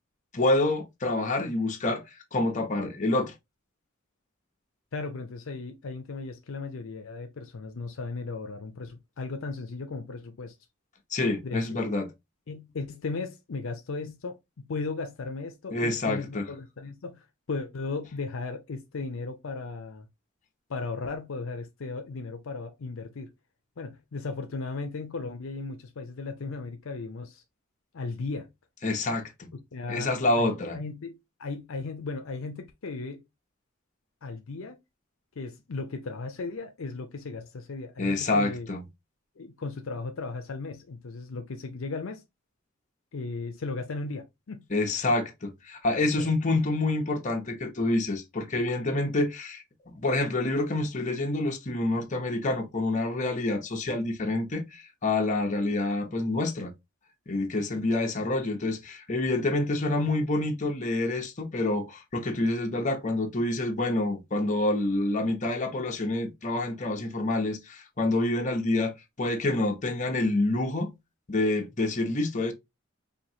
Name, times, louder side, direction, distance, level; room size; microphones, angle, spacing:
voice 1, 0.3-3.3 11.1-12.1 15.7-16.5 28.8-29.5 29.9-30.8 38.0-38.8 44.7-56.7 57.3-71.0 71.3-72.5, left 2 dB, 35° left, 0.8 m, -27 dB
voice 2, 4.9-10.5 11.4-11.8 12.5-20.1 20.7-23.3 23.8-27.4 27.9-28.5 29.7-33.2 34.2-34.8 35.4-38.7 39.4-42.2 43.1-44.6 46.2-46.3, left 3 dB, 70° left, 0.6 m, -36 dB
4.5 x 2.7 x 2.7 m
head